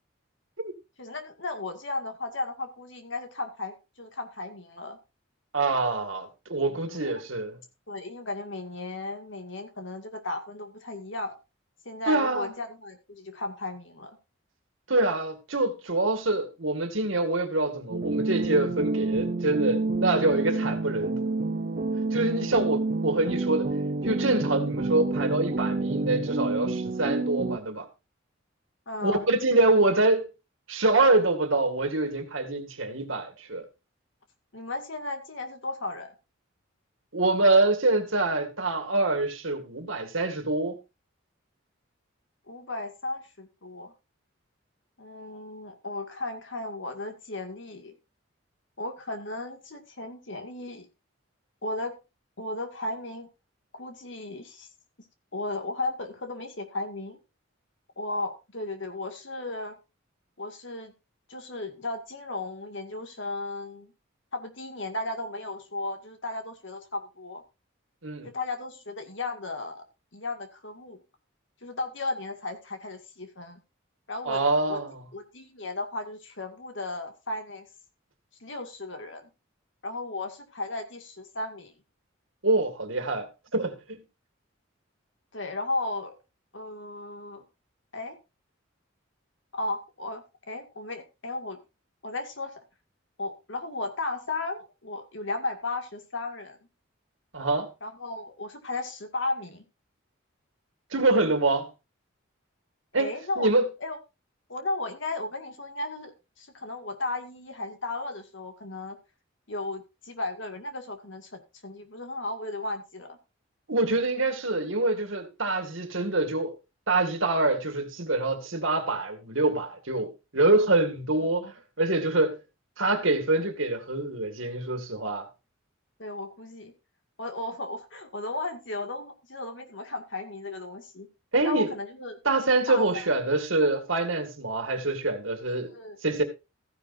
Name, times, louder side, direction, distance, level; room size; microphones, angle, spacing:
voice 1, 1.0-5.0 6.7-7.2 7.9-11.4 11.9-14.2 22.3-22.7 28.9-29.3 34.5-36.1 42.5-43.9 45.0-47.9 48.8-50.9 51.6-51.9 52.4-53.3 53.7-54.7 55.3-57.2 58.0-59.8 60.4-60.9 61.3-63.9 64.3-67.4 68.2-69.8 70.1-71.0 71.6-73.6 74.1-74.4 74.7-74.8 75.1-77.7 78.4-79.2 79.8-81.7 85.3-86.1 86.5-87.4 87.9-88.2 89.5-91.6 92.0-92.6 93.2-96.6 97.8-99.6 103.0-103.5 103.8-104.0 104.5-109.0 109.5-113.2 121.4-121.5 126.0-126.7 127.2-131.1 131.5-132.2 132.7-133.0 135.6-136.0, left 2 dB, 65° left, 2.1 m, -35 dB
voice 2, 5.5-7.6 12.1-12.5 14.9-21.3 22.1-23.7 24.0-27.9 29.0-30.3 30.7-33.7 37.1-40.8 68.0-68.3 74.2-75.0 82.4-84.0 97.3-97.7 100.9-101.7 102.9-103.7 113.7-116.6 116.9-121.5 121.8-122.4 122.8-125.3 131.3-131.7 132.3-135.7 136.0-136.2, right 2 dB, 75° right, 2.0 m, -25 dB
sound 1, 17.9-27.6, right 3 dB, 40° right, 0.6 m, -28 dB
14.5 x 10.0 x 2.6 m
head